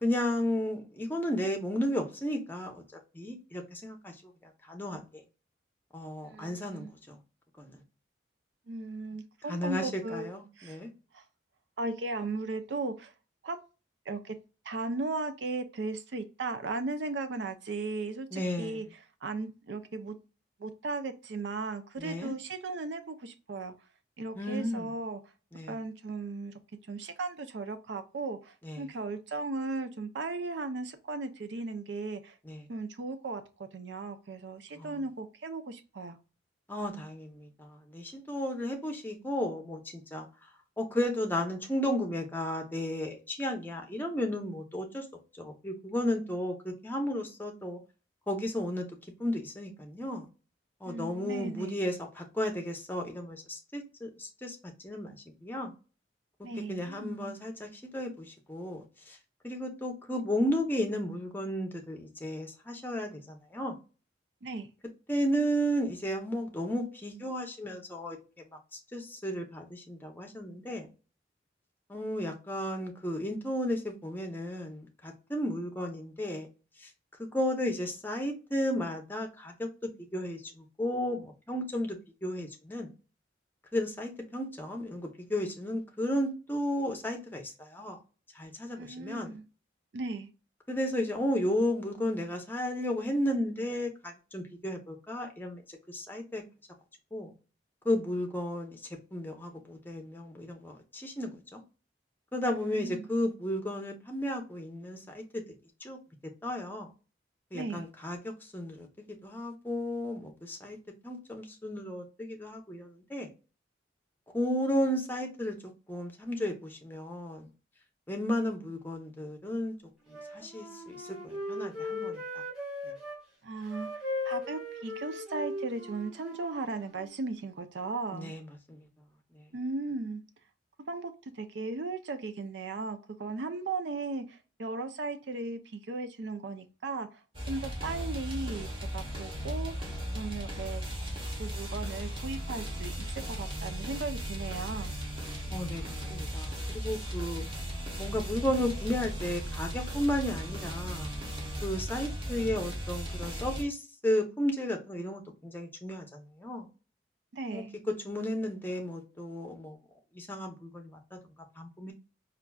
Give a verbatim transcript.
그냥 '이거는 내 목록에 없으니까 어차피.' 이렇게 생각하시고 그냥 단호하게 어 안 사는 음. 거죠 그거는. 음 그런 방법을 가능하실까요? 네. 아 이게 아무래도 확 이렇게 '단호하게 될 수 있다.'라는 생각은 아직 솔직히 네. 안 이렇게 못 못 하겠지만 그래도 네. 시도는 해 보고 싶어요. 이렇게 음. 해서 네. 약간 좀 이렇게 좀 시간도 절약하고 좀 네. 결정을 좀 빨리 하는 습관을 들이는 게 네. 좀 좋을 것 같거든요. 그래서 시도는 어. 꼭 해 보고 싶어요. 아 다행입니다. 네 시도를 해 보시고 뭐 진짜 어 그래도 '나는 충동 구매가 내 취향이야.' 이러면은 뭐 또 어쩔 수 없죠. 그리고 그거는 또 그렇게 함으로써 또 거기서 오는 또 기쁨도 있으니깐요. 어 음 '너무 네네. 무리해서 바꿔야 되겠어.' 이러면서 스트레스 스트레스 받지는 마시고요. 그렇게 네. 그냥 한번 살짝 시도해 보시고 그리고 또 그 목록에 있는 물건들을 이제 사셔야 되잖아요. 네. 그때는 이제 뭐 너무 비교하시면서 이렇게 막 스트레스를 받으신다고 하셨는데 어 약간 그 인터넷에 보면은 같은 물건인데 그거를 이제 사이트마다 가격도 비교해 주고 뭐 평점도 비교해 주는 그 사이트 평점 이런 거 비교해 주는 그런 또 사이트가 있어요, 잘 찾아보시면. 음. 네. 그래서 이제 '어 요 물건 내가 사려고 했는데 가격 좀 비교해 볼까?' 이러면 이제 그 사이트에 가셔 가지고 그 물건 이 제품명하고 모델명 뭐 이런 거 치시는 거죠. 그러다 보면 이제 음. 그 물건을 판매하고 있는 사이트들이 쭉 밑에 떠요. 그 약간 네. 가격 순으로 뜨기도 하고 뭐 그 사이트 평점 순으로 뜨기도 하고 이러는데 고런 사이트를 쪼끔 참조해 보시면 웬만한 물건들은 쪼끔 사실 수 있을 거예요, 편하게 한 번에 딱. 네. 아 가격 비교 사이트를 좀 참조하라는 말씀이신 거죠? 네 맞습니다. 네. 음. 그 방법도 되게 효율적이겠네요. 그건 한 번에 여러 사이트를 비교해 주는 거니까 좀 더 빨리 제가 보고 좀 이렇게 그 물건을 구입할 수 있을 것 같다는 생각이 드네요. 어 네 맞습니다. 그리고 그 뭔가 물건을 구매할 때 가격뿐만이 아니라 그 사이트의 어떤 그런 서비스 품질 같은 거 이런 것도 굉장히 중요하잖아요. 뭐 네. 기껏 주문했는데 뭐 또 뭐 이상한 물건이 왔다든가 반품했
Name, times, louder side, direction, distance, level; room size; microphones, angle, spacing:
voice 1, 0.0-2.8 3.1-4.1 4.4-5.2 5.9-7.2 7.6-7.8 9.5-10.9 18.3-18.8 22.0-22.4 24.4-24.8 25.5-25.7 28.6-28.8 32.5-32.6 34.8-34.9 36.7-40.3 40.8-45.0 45.4-47.8 48.3-48.9 49.2-50.3 50.8-54.6 54.8-55.2 55.4-55.7 56.7-59.2 59.4-63.8 65.1-68.2 68.9-70.9 71.9-76.5 76.8-76.9 77.2-82.9 83.7-88.0 88.4-89.3 90.7-95.6 95.9-96.4 97.1-97.3 97.8-98.8 99.1-101.6 102.3-105.4 105.8-106.0 106.4-106.9 107.5-108.9 109.2-110.8 111.0-113.3 114.3-115.6 115.9-117.5 118.1-119.8 120.3-122.2 128.1-128.4 128.7-128.8 129.3-129.4 145.5-147.4 148.0-151.1 151.6-156.7 157.5-157.6 158.0-159.8 160.1-161.2 161.6-161.9, left 1 dB, 10° left, 0.6 m, -33 dB
voice 2, 6.2-6.9 8.7-10.8 11.1-11.2 11.8-13.1 13.4-13.6 14.1-14.4 14.6-18.9 19.2-20.2 20.6-23.7 24.2-25.2 25.7-26.5 26.9-32.4 32.7-36.2 50.9-51.8 56.4-57.4 64.4-64.7 88.8-89.4 89.9-90.3 102.4-103.1 107.5-107.9 123.4-123.9 124.2-128.3 129.5-130.2 130.9-137.1 137.5-138.7 138.9-139.9 140.1-140.8 141.4-144.9 157.3-157.8, right 3 dB, 70° right, 0.5 m, -36 dB
Wind instrument woodwind instrument, 120.1-123.2 123.6-127.1, left 2 dB, 5° right, 1.2 m, -38 dB
sound 1, 137.3-153.6, equal, 30° right, 1.0 m, -37 dB
4.4 x 2.5 x 2.2 m
head